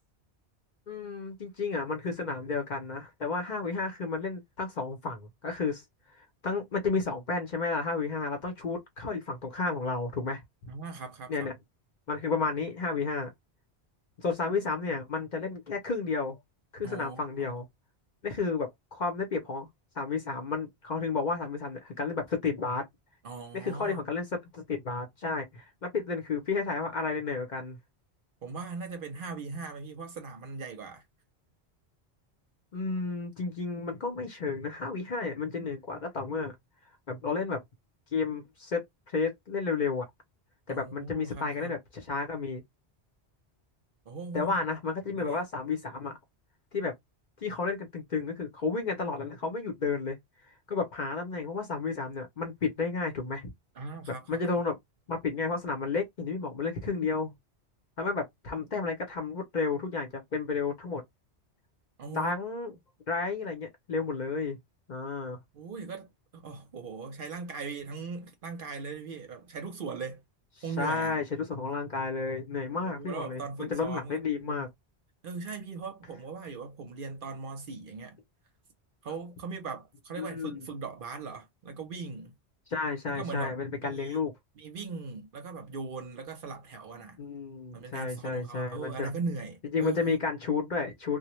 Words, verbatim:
อืมจริงๆอ่ะมันคือสนามเดียวกันนะแต่ว่าห้าวีห้าคือมันเล่นทั้งสองฝั่งก็คือทั้งมันจะมีสองแป้นใช่ไหมล่ะห้าวีห้าเราต้องชูตเข้าอีกฝั่งตรงข้ามของเราถูกไหมอ๋อครับครับครับเนี่ยเนี่ยมันคือประมาณนี้ห้าวีห้าส่วนสามวีสามเนี่ยมันจะเล่นแค่ครึ่งเดียวครึ่งอ๋อสนามฝั่งเดียวนี่คือแบบความได้เปรียบของสามวีสามมันเขาถึงบอกว่าสามวีสามเนี่ยคือการเล่นแบบสตรีทบาสอ๋อนี่คือข้อดีของการเล่นสตรีทบาสใช่แล้วประเด็นคือพี่ให้ทายว่าอะไรเหนือกว่ากันผมว่าน่าจะเป็นห้าวีห้าไหมพี่เพราะสนามมันใหญ่กว่าอืมจริงๆมันก็ไม่เชิงนะห้าวีห้าเนี่ยมันจะเหนื่อยกว่าก็ต่อเมื่อแบบเราเล่นแบบเกมเซตเพลสเล่นเร็วๆอ่ะแต่อ๋อแบบมันจะมีสไตล์การเล่นครับครับแบบช้าๆก็มีโอ้โหแต่ว่านะมันก็จะมีแบบว่าสามวีสามอ่ะที่แบบที่เขาเล่นกันตึงๆก็คือเขาวิ่งกันตลอดแล้วเขาไม่หยุดเดินเลยก็แบบหาตำแหน่งเพราะว่าสามวีสามเนี่ยมันปิดได้ง่ายถูกไหมอ่าคแบบรับครับมันจะโดนแบบมาปิดง่ายเพราะสนามมันเล็กอย่างที่พี่บอกมันเล่นแค่ครึ่งเดียวทำให้แบบทำแต้มอะไรก็ทำรวดเร็วทุกอย่างจะเป็นไปเร็วทั้งหมดโอ้ดังไรอะไรเงี้ยเร็วหมดเลยอ่า โอ้ยก็โอ้โหใช้ร่างกายทั้งร่างกายเลยพี่แบบใช้ทุกส่วนเลยคงเหใช่นื่อยอ่ะใช้ทุกส่วนของร่างกายเลยเหนื่อยมากพี่บอกเลยแล้วแบบตอนฝึมันจะลกซ้อม ดน้ำหนักได้ดีมากเออใช่พี่เพราะผมก็ว่าอยู่ว่าผมเรียนตอนม .สี่ อย่างเงี้ยเขาเขามีแบบเขาเรีอืยกว่าฝึกฝึกมเดาะบาสเหรอแล้วก็วิ่งใช่ใช่ใช่แล้วก็เหมือนแบบเป็นเป็นมีการเลี้ยงลูกมีวิ่งแล้วก็แบบโยนแล้วก็สลับแถวอะนะอืมมันเป็นใช่การซ้อมใช่ใช่ของเขาอะเออมันจะอันนั้นก็เหนื่อยจริเอองๆมันจะมีการชูตด้วยชูต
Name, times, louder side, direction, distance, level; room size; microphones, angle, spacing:
voice 1, 0.9-5.8 6.2-10.4 11.3-11.5 12.1-13.3 14.2-16.4 16.7-17.7 18.2-19.7 20.0-22.8 23.5-24.3 24.5-27.8 32.7-36.5 37.1-37.6 38.1-40.1 40.7-42.6 44.3-46.2 46.7-46.9 47.4-50.2 50.7-53.5 54.3-54.8 55.1-57.3 58.0-61.0 62.1-62.7 63.1-64.6 64.9-65.4 70.8-74.7 80.2-80.7 82.7-84.3 87.2-89.1 89.7-91.2, left 4 dB, 50° left, 0.7 m, -32 dB
voice 2, 10.7-11.5 16.8-17.5 23.2-24.0 28.4-31.0 40.7-41.8 44.1-44.6 45.0-45.4 53.8-54.4 62.0-62.3 65.5-70.2 70.6-71.2 72.7-74.7 75.2-78.2 79.0-82.3 83.1-84.2 84.6-87.2 87.7-90.2, right 4 dB, 60° right, 0.7 m, -39 dB
2.1 x 2.1 x 2.9 m
omnidirectional pair, 1.1 m